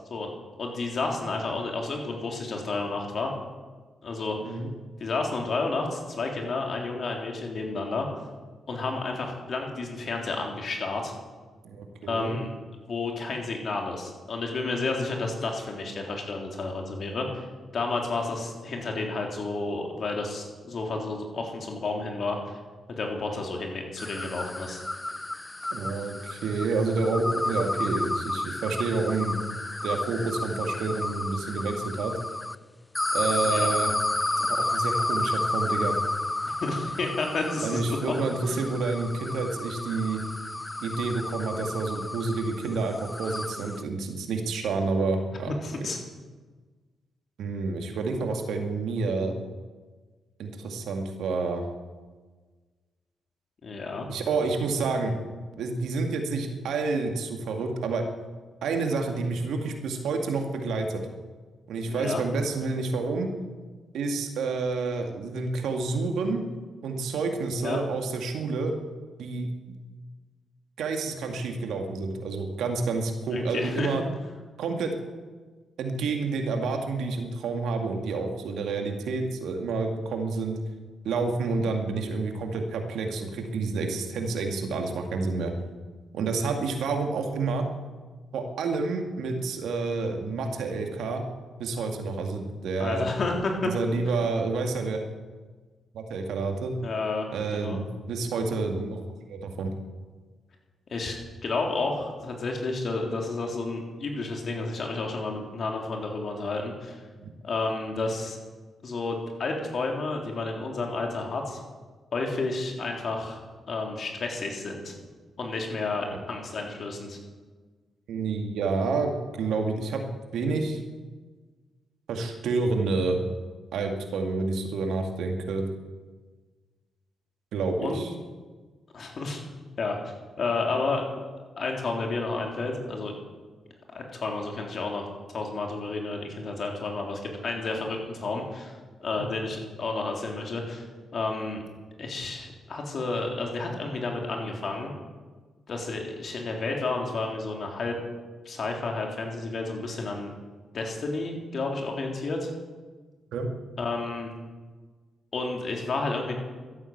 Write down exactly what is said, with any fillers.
So. Und die saßen einfach, und aus irgendeinem Grund wusste ich, dass drei Uhr Nacht war. Also, die saßen um drei Uhr nachts, zwei Kinder, ein Junge, ein Mädchen nebeneinander und haben einfach blank diesen Fernseher angestarrt, okay. ähm, wo kein Signal ist. Und ich bin mir sehr sicher, dass das für mich der verstörende Teil heute wäre. Damals war es das hinter denen halt so, weil das Sofa so offen zum Raum hin war, mit der Roboter so hin zu denen gelaufen ist. Okay, also der Raum, ja okay, ich, ich verstehe, warum der Fokus von Verstörung ein bisschen gewechselt hat. Äh, auch ein sehr komischer Traum, Digga. Ja, das ist so. Mich würde mal interessieren, wo dein Kindheits-Ich die Idee bekommen hat, dass da so gruselige Kinder einfach vorsitzen und ins, ins Nichts starren, aber ja. hm, ich überlege noch, was bei mir interessant war. Ja. Ich, oh, ich muss sagen, die sind jetzt nicht allzu verrückt, aber eine Sache, die mich wirklich bis heute noch begleitet, und ich weiß ja. beim besten Willen nicht warum, ist, äh, sind Klausuren und Zeugnisse ja. aus der Schule, die geisteskrank schief gelaufen sind. Also ganz, ganz cool. Okay. Also immer komplett entgegen den Erwartungen, die ich im Traum habe und die auch so in der Realität äh, immer gekommen sind, laufen, und dann bin ich irgendwie komplett perplex und kriege diesen Existenzängste und alles macht keinen Sinn mehr. Und das habe ich, warum auch immer, vor allem mit äh, Mathe-L K bis heute noch. Also der, also. unser lieber, du weißt ja, wer Mathe-L K da hatte, ja, äh, genau. bis heute noch davon. Ich glaube auch tatsächlich, das ist auch so ein übliches Ding, also ich habe mich auch schon mal mit einem anderen Freund darüber unterhalten, ähm, dass so Albträume, die man in unserem Alter hat, häufig einfach ähm, stressig sind und nicht mehr angsteinflößend. Ja, glaube ich. Ich habe wenig verstörende Albträume, wenn ich so drüber nachdenke. Glaube ich. ja, äh, aber ein Traum, der mir noch einfällt, also Albträume, so kann ich auch noch tausendmal drüber reden, die Kindheitsalbträume, aber es gibt einen sehr verrückten Traum, äh, den ich auch noch erzählen möchte. Ähm, ich hatte, also der hat irgendwie damit angefangen, dass ich in der Welt war, und es war irgendwie so eine halb Sci-Fi, halb Fantasy-Welt, so ein bisschen an Destiny, glaube ich, orientiert. Ja. Ähm, und ich war halt irgendwie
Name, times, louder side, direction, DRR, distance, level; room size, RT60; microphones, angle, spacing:
voice 1, 0.6-3.3 4.0-4.6 5.0-8.1 8.7-11.1 12.1-12.5 12.9-17.4 17.7-22.6 22.9-24.8 33.4-33.6 36.6-38.1 38.4-38.7 45.5-46.0 53.6-54.1 55.0-55.1 61.9-62.2 67.6-67.8 73.3-73.9 92.8-93.7 96.8-97.3 97.5-97.8 100.9-101.2 101.4-107.0 107.4-108.4 108.8-111.6 112.1-113.4 113.7-115.0 115.4-117.2 127.8-128.1 128.9-129.4 129.8-130.0 130.4-131.3 131.6-133.1 133.9-135.1 135.3-138.7 139.0-140.8 141.1-141.6 142.0-144.9 145.7-148.0 148.5-150.3 150.7-152.5 153.8-154.3 155.3-156.4, left 3 dB, 60° left, 1 dB, 3.6 m, -31 dB
voice 2, 11.6-12.4 25.7-29.4 29.8-32.1 33.1-33.9 34.4-36.0 37.6-40.2 40.8-45.5 45.8-45.9 47.4-49.4 50.4-51.6 54.1-55.1 55.5-58.0 58.6-61.0 61.7-63.3 63.9-66.4 66.8-68.7 69.2-69.5 70.8-74.0 74.6-74.9 75.8-80.6 81.0-85.5 86.1-87.6 88.3-91.2 91.6-93.0 93.6-95.1 95.9-96.8 97.3-99.0 99.3-99.7 107.2-107.3 118.1-120.0 120.3-120.8 122.1-123.2 123.7-125.7 127.5-128.1 153.3-153.5, right 3 dB, 80° right, 4 dB, 2.1 m, -29 dB
sound 1, 24.0-32.6 33.0-43.8, left 2 dB, 20° left, 0.5 m, -31 dB
13.0 x 11.0 x 8.0 m, 1.4 s
supercardioid pair, 55°, 0 cm